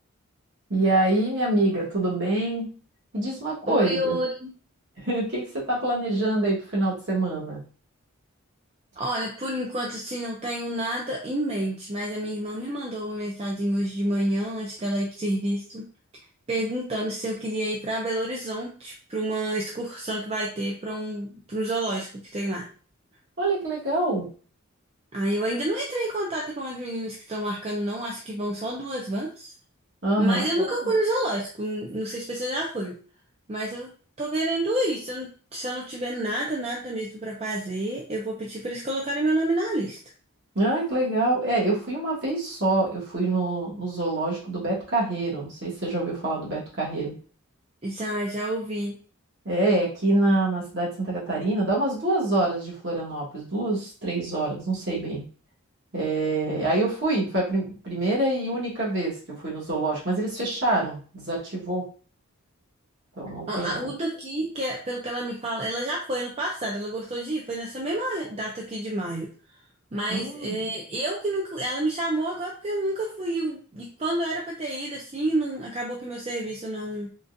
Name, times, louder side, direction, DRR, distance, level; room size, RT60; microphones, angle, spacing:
voice 1, 0.7-2.7 3.1-4.2 5.0-7.6 23.4-24.3 30.0-30.9 40.5-47.1 49.4-55.2 55.9-61.9 63.2-63.9 70.1-70.6, right 2 dB, 55° right, -5 dB, 1.4 m, -26 dB
voice 2, 3.7-4.5 9.0-15.8 16.5-22.7 25.1-29.5 30.2-33.0 33.5-33.9 34.2-40.0 47.8-49.0 63.5-69.3 69.9-77.1, right 1 dB, 30° right, -2 dB, 0.4 m, -29 dB
3.7 x 2.4 x 2.6 m, 0.39 s
head